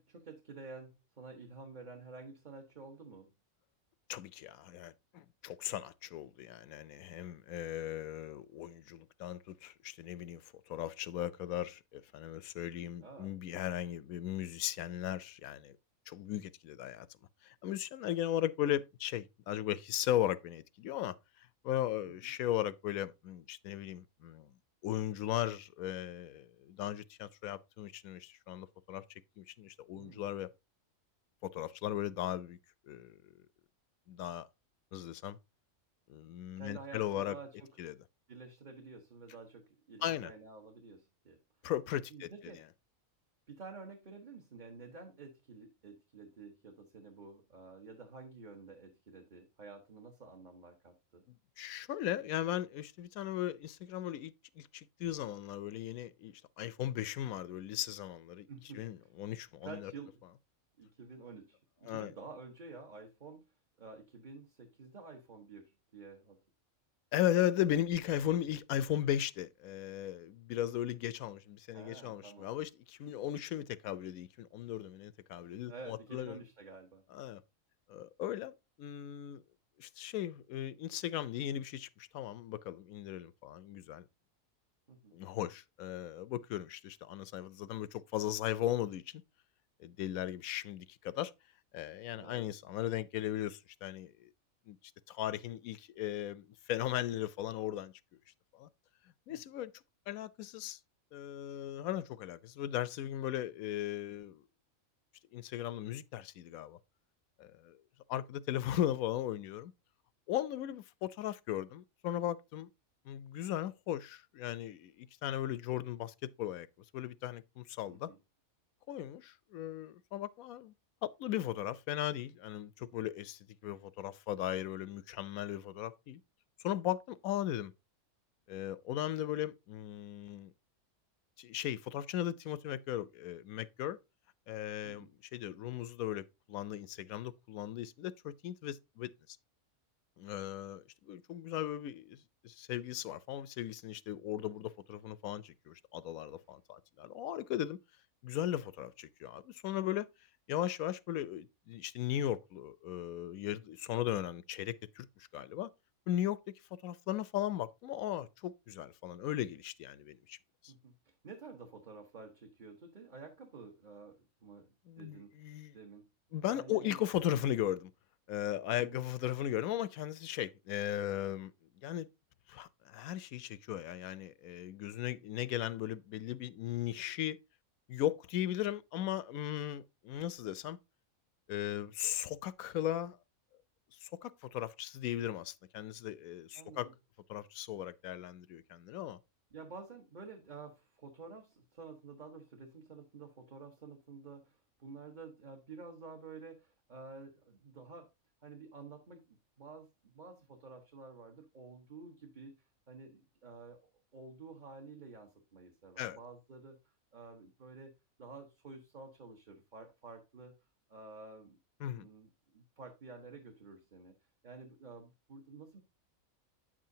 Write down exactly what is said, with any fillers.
çok etkileyen, sana ilham veren herhangi bir sanatçı oldu mu? Tabii ki ya. Yani çok sanatçı oldu yani. Hani hem, eee, oyunculuktan tut, işte, ne bileyim, fotoğrafçılığa kadar, efendime söyleyeyim, A! bir herhangi bir müzisyenler, yani, çok büyük etkiledi hayatımı. Ya, müzisyenler genel olarak, böyle, şey, daha çok böyle hissel olarak beni etkiliyor ama, eee, şey olarak, böyle, ımm, işte, ne bileyim, ımm, oyuncular, eee, daha önce tiyatro yaptığım için ve, işte, şu anda fotoğraf çektiğim için, işte, Hı hı. oyuncular ve fotoğrafçılar, böyle, daha büyük, eee, daha nasıl desem, ımm, Kendi mental hayatında olarak daha çok etkiledi. birleştirebiliyorsun ve daha çok ilham Aynen. kaynağı alabiliyorsun diye. Pra pratik de etkiledi Peki, yani. bir tane örnek verebilir misin? Yani neden etkili etkiledi ya da seni bu, aaa, ya da hangi yönde etkiledi? Hayatına nasıl anlamlar kattı? Şöyle, yani, ben, işte, bir tane, böyle, Instagram, böyle, ilk ilk çıktığı zamanlar, böyle, yeni, işte, iPhone beşim vardı, böyle, lise zamanları. iki bin on üç mü on Kaç dört mü yıl? falan. iki bin on üç. Yo, Aynen. daha önce ya. iPhone, aaa, iki bin sekizde iPhone bir diye hatır Evet, evet de benim ilk iPhone'um ilk iPhone beşti. Eee, biraz da öyle geç almışım. Bir sene geç He, almıştım tamam. ama, işte, iki bin on üçe mi tekabül ediyor, iki bin on dörde mi neye tekabül ediyor, tam Evet, hatırlamıyorum. iki bin on üçte galiba. Aynen. Eee, öyle. Imm, işte, şey, eee, Instagram diye yeni bir şey çıkmış. Tamam, bakalım, indirelim falan, güzel, Hı hı. hoş. Eee, bakıyorum, işte işte, ana sayfada zaten böyle çok fazla sayfa olmadığı için, eee, deliler gibi şimdiki kadar, eee, yani aynı Evet. insanlara denk gelebiliyorsun. İşte, hani, eee, işte, tarihin ilk, eee, fenomenleri falan oradan çıkıyor, işte, falan. Neyse, böyle çok alakasız, eee, harbiden çok alakasız. Böyle derste bir gün böyle, eee, işte, Instagram'da müzik dersiydi galiba. Eee, işte, arkada telefonla falan oynuyorum. O anda böyle bir fotoğraf gördüm. Sonra baktım, ımm, güzel, hoş. Yani, iki tane böyle Jordan basketbol ayakkabısı, böyle bir tane Hı kumsalda hı. koymuş. Eee, sonra baktım, a, tatlı bir fotoğraf, fena değil. Hani, çok böyle estetik bir fotoğrafa dair böyle mükemmel bir fotoğraf değil. Sonra baktım, "A!" dedim. Eee, o dönemde böyle, ımm, ç şey, fotoğrafçının adı Timothy McGur eee, McGurk. Hı Eee, hı. şeyde, Rumuz'u da böyle kullandığı, Instagram'da kullandığı ismi de thirteenth Wis Witness. Eee, işte, böyle çok güzel böyle bir s sevgilisi var falan. Sevgilisinin, işte, orada burada fotoğrafını falan çekiyor, işte, adalarda falan tatillerde. "Harika." dedim. Güzel de fotoğraf çekiyor abi. Sonra böyle yavaş yavaş böyle, eee, işte, New Yorklu, eee, yarı sonradan öğrendim. Çeyrek de Türkmüş galiba. Bu New York'taki fotoğraflarına falan baktım. A, çok güzel falan. Öyle gelişti yani benim için Hı biraz. hı. Ne tarzda fotoğraflar çekiyordu? De ayakkabı, aaa, mı dedin demin? Ben Ben o ilk o demin fotoğrafını gördüm. Eee, ayakkabı fotoğrafını gördüm ama kendisi şey, emm, yani her şeyi çekiyor ya. Yani, eee, gözüne ne gelen böyle belli bir nişi yok diyebilirim ama, ımm, nasıl desem, eee, sokakla sokak fotoğrafçısı diyebilirim aslında. Kendisi de, eee, sokak anladım. fotoğrafçısı olarak değerlendiriyor kendini ama Ya, bazen böyle, aaa, fotoğraf s sanatında, daha doğrusu resim sanatında, fotoğraf sanatında bunlarda, ya, biraz daha böyle, aaa, daha, hani, bir anlatmak bazı bazı fotoğrafçılar vardır, olduğu gibi, hani, aaa, olduğu hâliyle yansıtmayı sever. evet. Bazıları, aaa, böyle daha soyutsal çalışır, far farklı, aaa, Hı hı. ımm, farklı yerlere götürür seni. Yani, aaa, burada nasıl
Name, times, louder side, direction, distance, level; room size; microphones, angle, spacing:
voice 1, 0.0-3.3 13.0-13.3 22.0-22.3 30.0-30.3 36.5-37.7 38.3-41.7 42.1-42.6 43.5-51.2 58.5-58.8 59.6-60.2 60.8-63.4 63.8-66.4 67.4-67.5 71.7-72.5 75.7-77.0 84.9-85.2 92.1-92.4 99.3-99.4 117.9-118.2 134.8-135.1 146.3-146.4 160.7-165.4 165.7-166.0 166.5-167.0 168.8-169.0 186.5-186.9 189.5-198.1 198.4-202.6 202.9-207.9 208.2-210.5 210.9-211.6 211.9-214.1 214.4-215.8, right 4 dB, 35° right, 1.3 m, -51 dB
voice 2, 4.1-15.7 16.1-17.1 17.4-21.2 21.6-24.5 24.8-29.0 29.4-30.5 31.4-32.6 32.9-33.2 34.1-34.5 34.9-35.4 36.1-37.3 37.8-37.9 40.0-40.3 41.6-42.3 51.3-58.5 58.7-59.9 61.8-62.1 67.1-76.4 77.1-77.4 77.9-79.4 79.8-84.0 85.1-89.2 89.8-91.3 91.7-94.3 94.7-94.8 95.1-97.9 98.5-98.7 99.3-99.7 100.1-100.8 101.1-104.4 105.3-106.8 107.4-107.8 108.1-109.7 110.3-112.7 113.1-116.7 116.9-118.1 118.9-120.7 121.0-126.2 126.6-127.7 128.5-130.5 131.4-134.0 134.5-139.4 140.2-147.8 148.2-150.1 150.5-155.7 156.1-156.4 156.7-160.4 160.6-160.7 164.9-165.7 166.3-167.9 168.3-171.5 171.8-172.1 172.5-177.4 177.9-180.8 181.5-183.2 184.0-186.9 187.3-189.2 206.0-206.2 211.8-212.1, left 12 dB, 80° left, 1.0 m, -37 dB
9.6 x 7.5 x 2.7 m
omnidirectional pair, 1.5 m